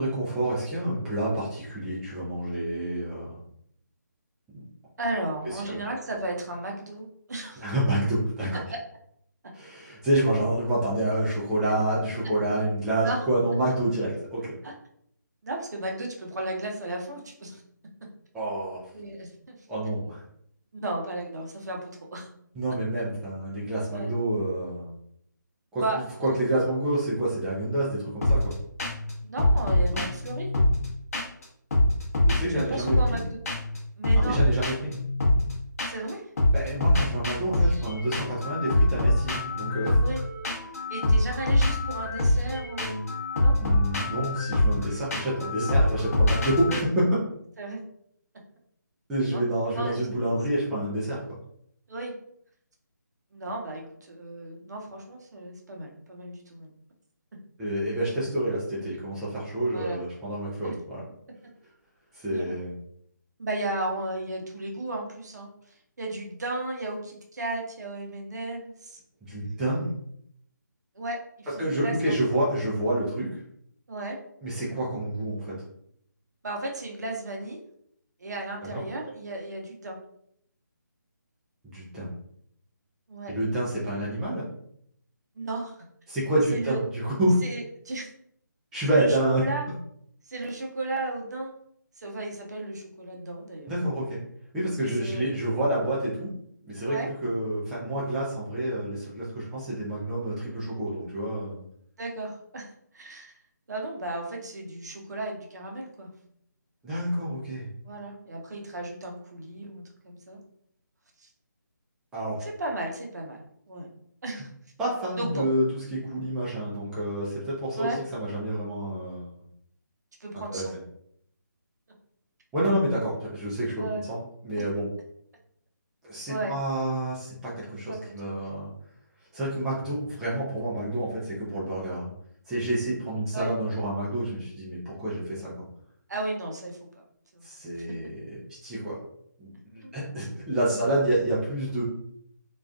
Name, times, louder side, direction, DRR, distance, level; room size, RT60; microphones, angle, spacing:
voice 1, 0.0-3.4 4.5-4.6 5.5-5.8 7.6-8.6 9.5-14.5 18.3-18.8 19.7-20.2 22.5-24.9 25.7-25.8 26.2-28.5 29.9-30.1 32.2-33.2 34.2-34.7 36.5-40.0 43.6-47.1 49.1-51.2 57.6-61.0 62.1-62.7 69.2-69.9 71.6-73.4 74.4-75.5 78.7-78.8 81.6-82.1 83.3-84.4 86.1-87.4 88.7-89.4 93.7-94.2 94.5-96.3 96.6-101.6 106.8-107.7 112.1-112.5 114.3-114.4 114.8-115.6 115.9-119.3 120.3-120.6 122.5-124.9 126.0-128.7 129.3-132.1 132.5-135.5 137.4-139.0 139.4-141.8, right 1 dB, 5° right, -8 dB, 0.3 m, -28 dB
voice 2, 5.0-7.7 13.0-13.2 14.6-14.7 15.4-17.6 18.9-19.6 20.7-22.3 23.9-24.1 25.8-26.0 26.3-26.4 29.2-30.5 32.5-33.4 34.0-34.4 35.9-36.2 40.0-40.2 40.9-43.1 43.4-43.6 46.7-46.8 47.6-47.8 49.3-49.4 49.7-50.0 51.9-52.1 53.3-56.7 59.7-60.0 60.6-60.7 62.3-62.5 63.4-65.5 66.0-69.0 70.9-72.2 73.9-74.2 76.4-77.6 78.2-80.0 83.1-83.4 85.3-85.8 86.5-86.8 87.4-88.1 88.9-89.6 90.3-91.5 92.0-93.7 94.8-95.2 96.8-97.1 102.0-102.7 102.9-103.3 103.7-106.1 107.9-110.4 111.2-111.3 112.6-113.4 113.7-113.9 114.2-114.5 115.2-115.5 117.7-118.0 120.2-120.7 123.8-124.0 126.3-126.6 127.9-128.4 133.3-133.5 136.1-136.8 137.3-137.5 139.8-140.0 140.7-140.9, right 2 dB, 60° right, 0 dB, 0.7 m, -34 dB
sound 1, 28.2-28.5 28.8-29.1 29.4-31.4 31.7-33.2 33.5-33.8 34.0-36.1 36.4-46.8, left 1 dB, 50° left, 0.8 m, -24 dB
2.4 x 2.3 x 2.2 m, 0.69 s
figure-of-eight pair, 155°, 10 cm